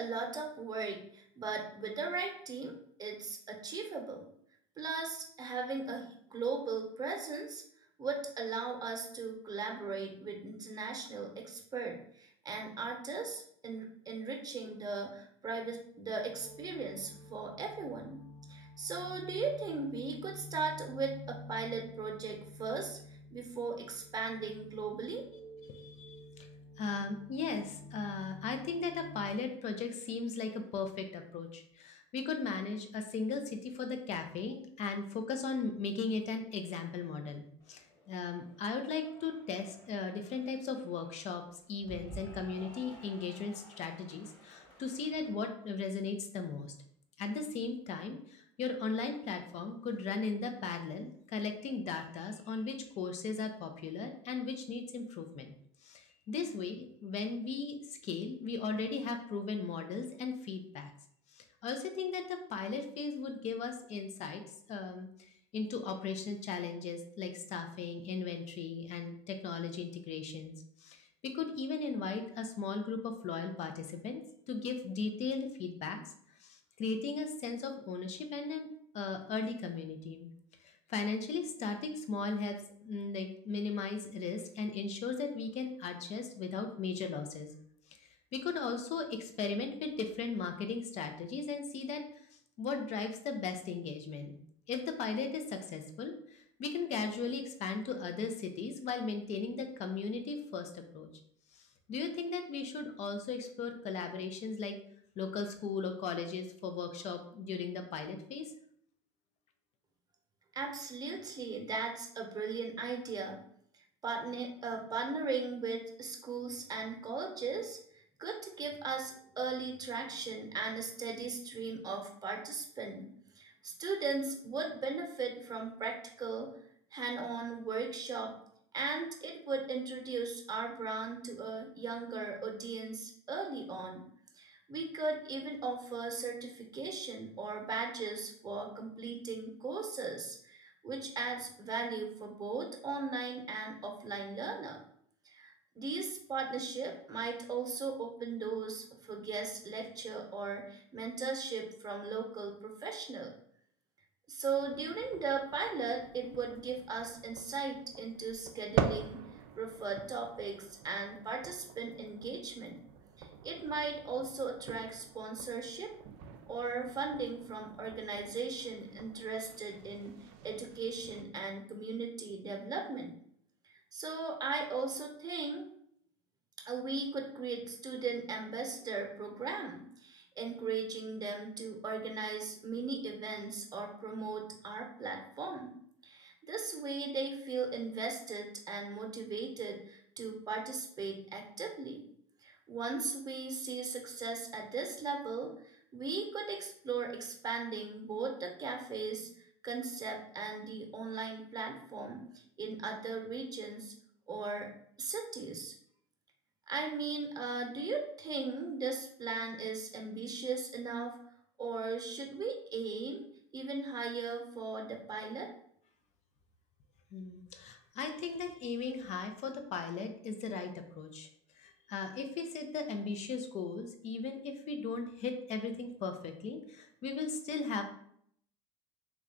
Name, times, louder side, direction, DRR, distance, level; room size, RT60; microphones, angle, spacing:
voice 1, 0.0-4.3 4.8-7.6 8.0-18.2 18.5-25.2 110.5-113.4 114.0-123.0 123.4-126.5 126.9-128.3 128.7-134.0 134.3-144.8 145.2-153.3 154.3-162.8 163.2-166.0 166.5-173.1 173.6-175.6 176.6-185.7 186.0-192.0 192.4-202.3 202.6-203.9 204.3-204.7 205.0-205.7 206.7-211.2 211.6-213.2 213.5-215.5, right 4 dB, 25° right, 2 dB, 0.9 m, -38 dB
sound 1, 16.3-29.3, left 2 dB, 85° left, 1.0 m, -51 dB
voice 2, 25.6-26.5 26.8-41.4 41.7-46.7 47.2-55.5 55.8-60.9 61.3-64.4 64.7-65.1 65.5-76.1 76.4-78.7 78.9-80.3 80.6-87.5 88.3-92.0 92.6-94.4 94.7-101.1 101.5-101.6 101.9-104.8 105.2-108.5 217.1-221.3 221.6-227.8, left 5 dB, 50° left, 6 dB, 0.6 m, -37 dB
Cheering / Applause, 37.6-45.3, right 2 dB, 25° left, 1.3 m, -54 dB
sound 2, 154.6-171.2, right 7 dB, 65° right, 0.4 m, -43 dB
3.2 x 2.4 x 3.7 m, 0.66 s
hypercardioid pair, 75°, 15 cm